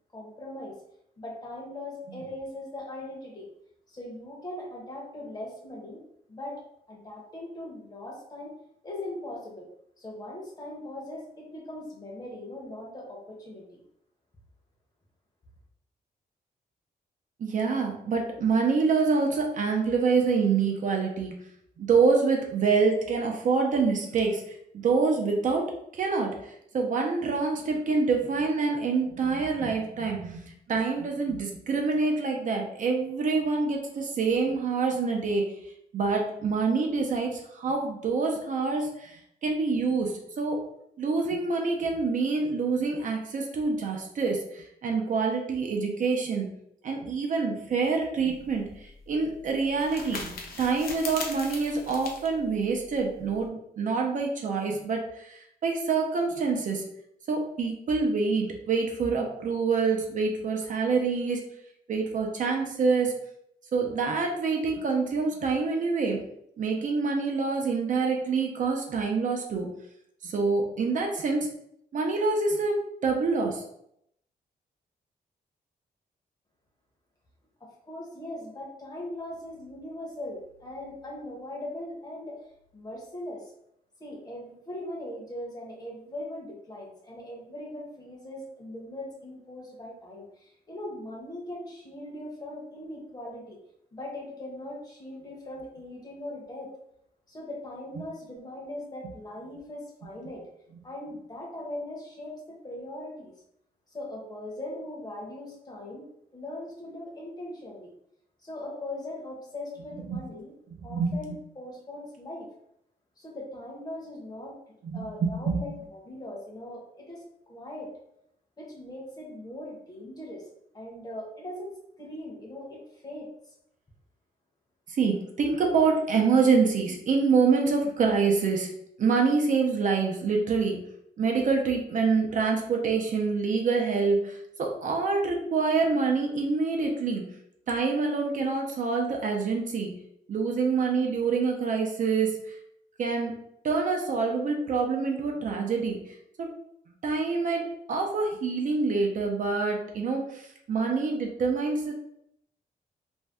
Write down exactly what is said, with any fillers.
compromise, but time loss erases the identity. So you can adapt to less money, but adapting to lost time is impossible. So once time passes, it becomes memory, no, not the opportunity. Yeah, but money loss also amplifies the inequality. Those with wealth can afford the mistakes, those without cannot. So, one wrong step can define an entire lifetime. Time doesn't discriminate like that. Everyone gets the same hours in a day, but money decides how those hours can be used. So, losing money can mean losing access to justice and quality education and even fair treatment. In reality, time without money is often wasted, not, not by choice but by circumstances. So people wait, wait for approvals, wait for salaries, wait for chances. So that waiting consumes time anyway. Making money loss indirectly cause time loss too. So in that sense, money loss is a double loss. Of course, yes, but time loss is universal and unavoidable and merciless. See, everyone ages and everyone declines and everyone faces limits imposed by time. You know, money can shield you from inequality, but it cannot shield you from aging or death. So the time loss reminds us that life is finite and that awareness shapes the priorities. So a person who values time learns to live intentionally. So a person obsessed with money often postpones life. So the time loss is not uh, loud like money loss, you know, it is quiet, which makes it more dangerous. And uh, it doesn't scream, you know, it fades. See, think about emergencies. In moments of crisis, money saves lives, literally. Medical treatment, transportation, legal help, so all require money immediately. Time alone cannot solve the urgency. Losing money during a crisis can turn a solvable problem into a tragedy. So, time might offer healing later, but you know, money determines the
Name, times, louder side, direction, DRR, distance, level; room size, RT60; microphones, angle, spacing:
voice 1, 0.1-0.8 1.2-3.5 3.9-6.0 6.3-8.5 8.8-9.7 10.0-13.8 77.6-82.4 82.7-83.4 84.0-93.6 93.9-96.7 97.3-100.4 100.8-103.3 103.9-106.1 106.3-107.9 108.4-110.5 110.8-112.5 113.2-117.9 118.6-120.4 120.7-123.5, left 1 dB, 25° left, -2 dB, 0.8 m, -40 dB
voice 2, 17.4-21.3 21.8-24.4 24.7-25.7 25.9-35.4 35.9-40.6 41.0-46.5 46.8-56.8 57.3-61.4 61.9-63.1 63.7-66.2 66.6-69.7 70.2-71.5 71.9-73.6 98.0-98.1 110.1-110.2 110.8-111.4 114.8-115.6 124.9-128.7 129.0-130.8 131.2-137.2 137.7-139.9 140.3-142.6 143.0-143.3 143.6-146.0 146.4-146.5 147.0-151.9, right 4 dB, 55° right, 1 dB, 0.5 m, -26 dB
sound 1, 48.3-53.5, left 4 dB, 70° left, 0.5 m, -41 dB
2.6 x 2.2 x 3.4 m, 0.74 s
wide cardioid pair, 140°, 16 cm